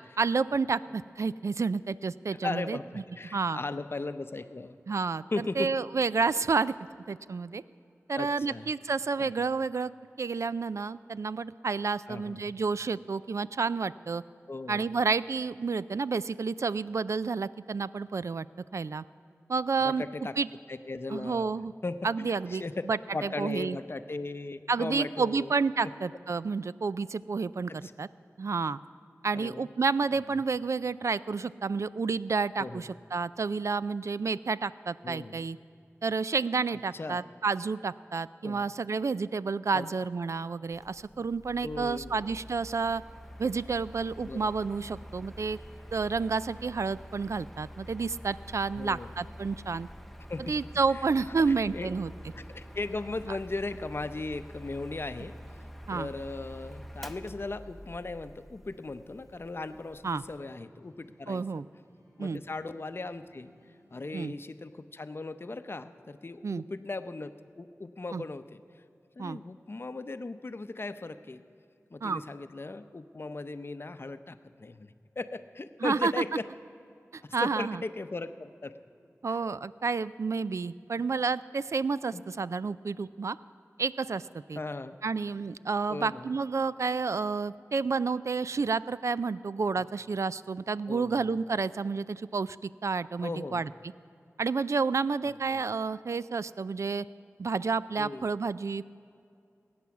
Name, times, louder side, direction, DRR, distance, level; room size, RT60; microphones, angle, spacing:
voice 1, 0.2-2.8 3.3-3.6 4.9-5.2 5.6-6.7 7.1-7.6 8.1-9.9 10.2-14.2 14.7-18.5 18.7-19.0 19.5-20.0 20.4-20.5 21.1-21.7 22.0-23.8 24.7-28.1 28.4-28.8 29.2-35.6 36.0-43.0 43.4-45.6 45.9-49.9 50.5-52.1 55.9-56.1 60.0-60.2 61.3-61.7 62.2-62.4 64.1-64.3 66.4-66.6 68.1-68.2 69.2-69.4 72.0-72.2 75.8-76.2 77.3-77.8 79.2-83.4 83.8-84.2 84.5-84.6 85.0-93.7 94.4-97.0 97.4-98.8, right 4 dB, 70° right, 17 dB, 0.3 m, -30 dB
voice 2, 2.4-4.8 5.3-5.7 8.2-8.7 9.2-9.5 12.1-12.5 14.5-14.9 19.8-20.3 20.7-21.5 21.8-25.5 27.7-27.9 29.3-29.7 32.6-32.9 35.0-35.5 36.9-37.2 38.4-38.7 39.7-39.8 41.6-42.2 44.2-44.5 48.7-49.1 50.3-50.5 51.5-51.9 52.3-55.4 55.9-61.6 62.2-63.5 63.9-67.3 67.6-68.6 69.2-71.4 71.9-76.4 77.4-78.7 79.3-79.4 82.1-82.2 84.5-85.0 85.9-86.3 90.9-91.3 93.2-93.7 95.2-95.6 98.0-98.3, left 3 dB, 45° left, 11 dB, 0.6 m, -37 dB
Mechanical fan, 40.7-60.4, equal, 5° left, 0.8 m, -47 dB
sound 1, 51.6-64.2, equal, 85° right, 3.8 m, -64 dB
20.0 x 9.4 x 7.1 m, 2.6 s
wide cardioid pair, 60°, 5 cm